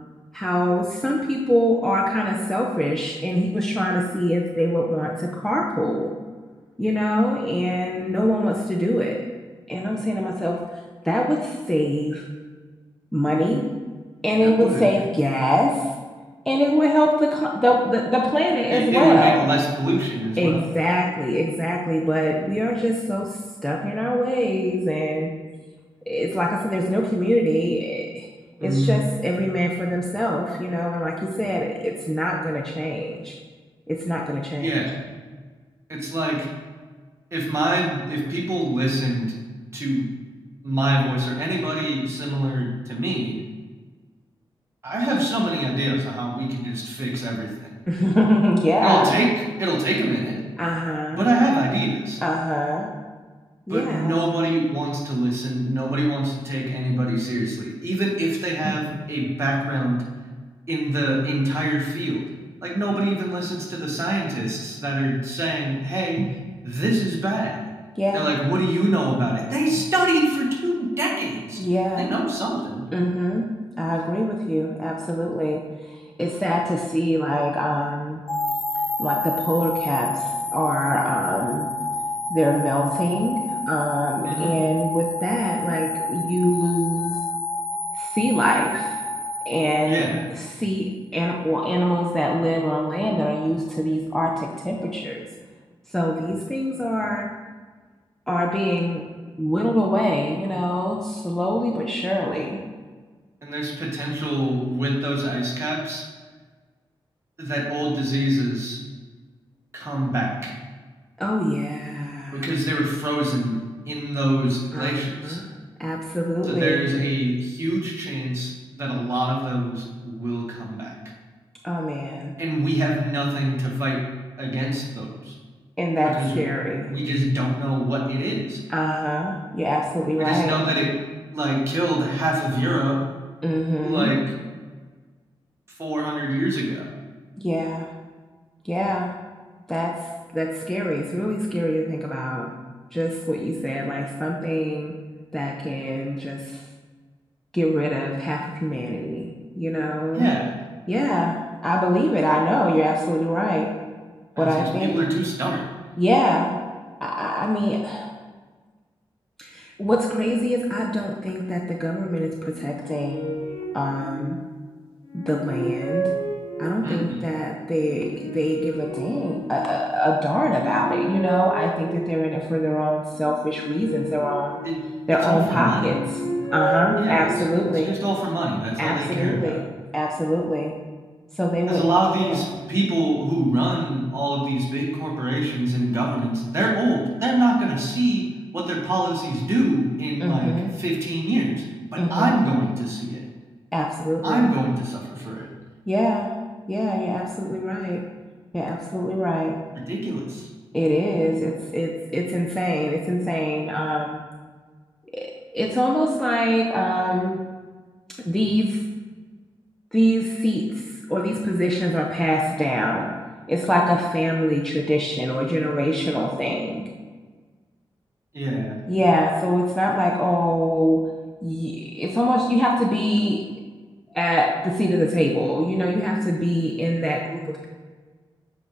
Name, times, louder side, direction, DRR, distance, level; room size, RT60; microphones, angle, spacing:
voice 1, 0.3-6.1 6.8-9.2 9.7-10.6 11.0-12.2 13.1-13.6 14.2-15.9 16.5-19.5 20.4-25.3 26.1-28.3 28.6-33.4 33.9-34.7 47.9-49.2 50.6-51.3 52.2-52.9 53.7-54.2 68.0-68.3 71.6-72.1 72.9-73.4 73.8-78.2 79.0-81.7 82.3-87.2 87.9-89.0 89.5-90.1 90.6-95.3 95.9-97.3 98.3-99.0 99.4-102.6 111.2-112.4 114.7-114.9 115.2-115.5 115.8-116.8 121.6-122.3 125.8-126.9 128.7-130.6 133.4-134.1 137.4-137.9 138.6-139.1 139.7-140.1 140.3-142.5 142.9-144.9 145.3-146.6 147.5-149.3 149.6-150.3 150.9-153.7 154.4-154.9 156.0-156.5 157.0-158.1 159.4-163.3 163.7-164.4 165.1-166.1 166.6-174.6 175.1-176.0 176.5-177.9 178.8-179.6 179.9-180.7 181.4-182.4 190.2-190.7 192.0-192.3 193.7-194.5 195.9-196.3 196.7-198.0 198.5-199.6 200.7-204.2 205.1-207.4 208.2-208.8 209.9-213.1 213.5-216.9 218.9-221.0 221.4-223.4 224.1-227.7, equal, 5° left, -2 dB, 0.6 m, -23 dB
voice 2, 14.4-14.8 18.7-20.6 28.6-29.0 34.6-35.0 35.9-36.5 37.3-39.3 39.7-40.1 40.6-43.4 44.8-47.7 48.8-50.4 51.1-52.2 53.7-60.0 60.7-62.2 62.6-66.4 66.6-67.6 68.1-71.6 72.0-72.8 84.2-84.6 89.9-90.3 103.4-106.0 107.4-108.8 109.7-110.5 112.3-113.6 113.8-115.4 116.4-120.9 122.4-124.0 124.4-125.3 126.0-126.5 126.9-128.6 130.2-130.9 131.3-133.0 133.8-134.2 135.8-136.9 150.1-150.5 154.4-155.7 166.8-167.2 174.6-174.8 175.1-175.9 177.0-179.6 181.7-188.2 188.5-191.6 191.9-193.2 194.2-195.5 199.9-200.5 218.3-218.7, right 1 dB, 30° right, -2 dB, 1.4 m, -24 dB
sound 1, 78.3-90.5, left 2 dB, 35° left, 0.9 m, -29 dB
sound 2, 162.5-164.6 165.1-167.1 167.8-169.9 170.4-172.4 173.1-175.2 175.7-177.7, right 2 dB, 80° left, 1.4 m, -30 dB
7.6 x 4.9 x 3.2 m, 1.4 s
wide cardioid pair, 130°, 9 cm